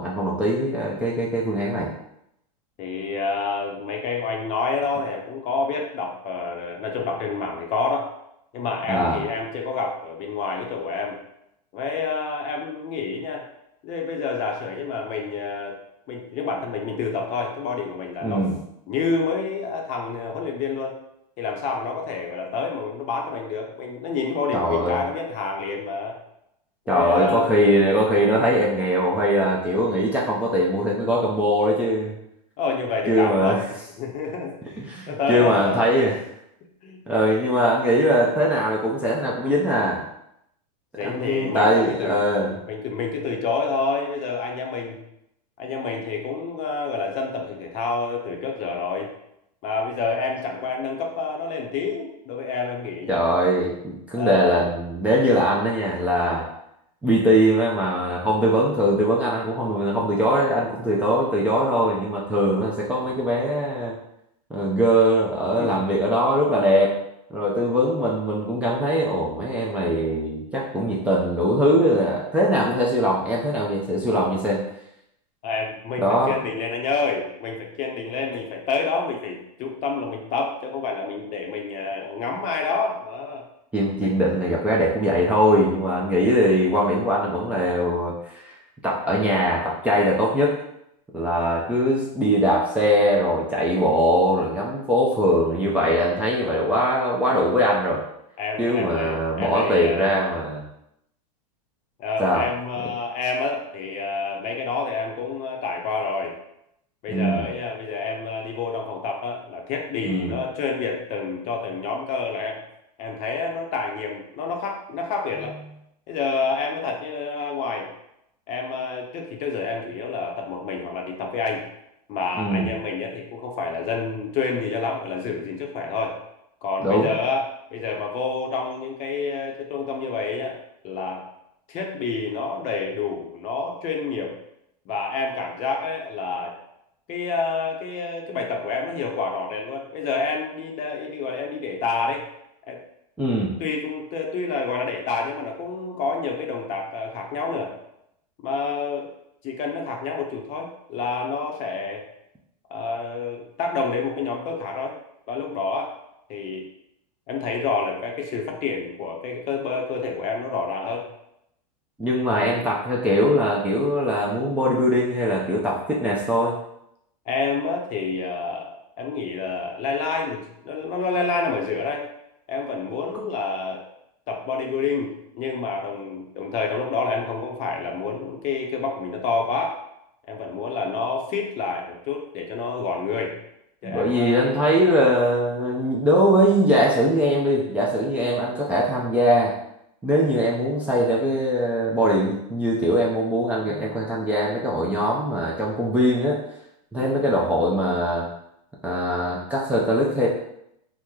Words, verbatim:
Anh không đồng ý ờ, cái cái cái phương án này. Thì ờ, mấy cái của anh nói đó thì em cũng có biết đọc, ờ, nói chung đọc trên mạng thì có đó, nhưng mà em thì À, em chưa có gặp ở bên ngoài cái chỗ của em. Với ờ, em nghĩ nha, thế bây giờ giả sử nhưng mà mình ờ, mình những bản thân mình mình tự tập thôi, cái body của mình là nó ừ, như mấy thằng huấn luyện viên luôn, thì làm sao mà nó có thể gọi là tới mà nó bán cho mình được, mình nó nhìn cái body của mình trời ơi, cái nó biết hàng liền mà. Với trời ơi, có ờ, khi có khi nó thấy em nghèo hay là kiểu nghĩ chắc không có tiền mua thêm cái gói combo đấy chứ. ờ, như vậy thì Chưa càng mà, tốt. Nó tới chưa mà mà thấy. Rồi nhưng mà anh nghĩ là thế nào thì cũng sẽ thế nào cũng dính à. dính thì Anh mình tại cứ từ ờ, mình cứ mình cứ từ chối thôi. Bây giờ anh em mình anh em mình thì cũng ờ, gọi là dân tập thể dục thể thao từ trước giờ rồi, mà bây giờ em chẳng qua em nâng cấp ờ, nó lên một tí. Đối với em em nghĩ Trời nha. ơi, vấn đề Ờ, là nếu như là anh đó nha, là pê tê mà mà không tư vấn, thường tư vấn anh, anh cũng không không từ chối, anh cũng từ chối từ chối thôi, nhưng mà thường nó sẽ có mấy cái bé uh, girl ở làm việc ở đó rất là đẹp, rồi tư vấn mình mình cũng cảm thấy ồ mấy em này chắc cũng nhiệt tình đủ thứ, là thế nào cũng sẽ siêu lòng em, thế nào cũng sẽ siêu lòng như xem em mình phải kiên đó. định lên anh ơi, mình phải kiên định lên, mình phải tới đó, mình phải chú tâm là mình tập chứ không phải là mình để mình ờ, ngắm ai đó. Đó. Chuyên chuyên định này gặp gái đẹp cũng vậy thôi, nhưng mà anh nghĩ thì quan điểm của anh là vẫn là tập ở nhà, tập chay là tốt nhất, là cứ đi đạp xe rồi chạy bộ rồi ngắm phố phường như vậy, anh thấy như vậy là quá quá đủ với anh rồi, em chứ em mà này em bỏ này tiền ờ, ra mà Ờ, em sao. ờ, em á thì ờ, mấy cái đó thì em cũng ờ, trải qua rồi. Bây giờ ấy, Ừ, ờ, bây giờ em ờ, đi vô trong phòng tập á, là thiết bị ừ, nó chuyên biệt từng cho từng nhóm cơ là em em thấy á, nó trải nghiệm nó nó khác nó khác biệt lắm. Bây giờ em nói thật như ra ngoài, em ờ, trước thì trước giờ em chủ yếu là tập một mình hoặc là đi tập với anh, mà ừ, anh em mình á, thì cũng không phải là dân chuyên gì cho lắm, là giữ gìn sức khỏe thôi. Còn bây giờ đúng, á, bây giờ mà vô trong những cái, cái trung tâm như vậy á, là thiết bị nó đầy đủ, nó chuyên nghiệp, và em cảm giác ấy là cái ờ, cái cái bài tập của em nó hiệu quả rõ rệt luôn. Bây giờ em đi đi, đi gọi là em đi để tà đi, em, ừ, tuy cũng tuy là gọi là để tà nhưng mà nó cũng có nhiều cái động tác ờ, khác nhau nữa, mà chỉ cần nó khác nhau một chút thôi là nó sẽ ờ, tác động đến một cái nhóm cơ khác rồi. Và lúc đó thì em thấy rõ là cái, cái sự phát triển của cái cơ cơ thể của em nó rõ ràng hơn. nhưng mà em tập theo kiểu là kiểu là muốn bodybuilding hay là kiểu tập fitness thôi. Em á, thì ờ, em nghĩ là lai lai một- nó nó nó lai lai nằm ở giữa đây. Em vẫn muốn là tập bodybuilding, nhưng mà đồng đồng thời trong lúc đó là em không không phải là muốn cái cái bắp của mình nó to quá. Em vẫn muốn là nó fit lại một chút để cho nó gọn người. Thì Bởi em vì ờ, anh thấy là đối với giả sử như em đi, giả sử như em anh có thể tham gia, nếu như em muốn xây ra cái body như kiểu em mong muốn, anh em có thể tham gia mấy cái hội nhóm mà trong công viên á, thấy mấy cái đội hội mà à, các sơ hay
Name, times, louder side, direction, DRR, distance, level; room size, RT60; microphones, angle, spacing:
voice 1, 0.0-1.9 8.9-9.2 18.2-18.6 24.5-25.0 26.9-32.2 33.1-33.6 34.8-36.2 37.1-40.0 41.0-42.6 53.1-56.5 57.0-63.9 64.5-67.0 67.3-74.6 76.0-76.4 83.7-88.5 88.8-90.6 91.1-98.0 98.6-100.6 102.2-102.5 107.1-107.5 110.0-110.4 122.4-122.7 126.8-127.1 143.2-143.5 162.0-166.6 183.8-189.5 190.0-196.4 196.9-198.3 198.8-200.3, equal, 5° right, -5 dB, 0.4 m, -21 dB
voice 2, 2.8-8.1 8.5-11.2 11.7-13.5 13.8-15.8 16.1-18.4 18.9-21.0 21.4-26.2 26.9-27.5 32.6-33.6 34.0-36.2 36.8-37.0 41.0-42.2 42.7-45.0 45.6-49.1 49.6-53.2 54.1-54.7 65.6-65.9 75.4-83.5 84.0-84.1 98.4-100.0 102.0-106.3 107.0-112.6 113.0-115.5 116.1-117.9 118.5-121.6 122.1-126.2 126.6-130.6 130.8-131.3 131.7-134.3 134.9-136.6 137.1-142.2 142.7-142.8 143.6-147.7 148.4-149.1 149.4-152.0 152.7-154.9 155.3-155.9 156.3-156.7 157.3-161.1 162.3-162.6 167.3-172.1 172.5-173.8 174.3-179.7 180.2-183.3 183.8-184.5 196.9-197.2, left 4 dB, 35° left, 1 dB, 0.6 m, -28 dB
2.9 x 2.1 x 3.6 m, 0.78 s
hypercardioid pair, 120°, 21 cm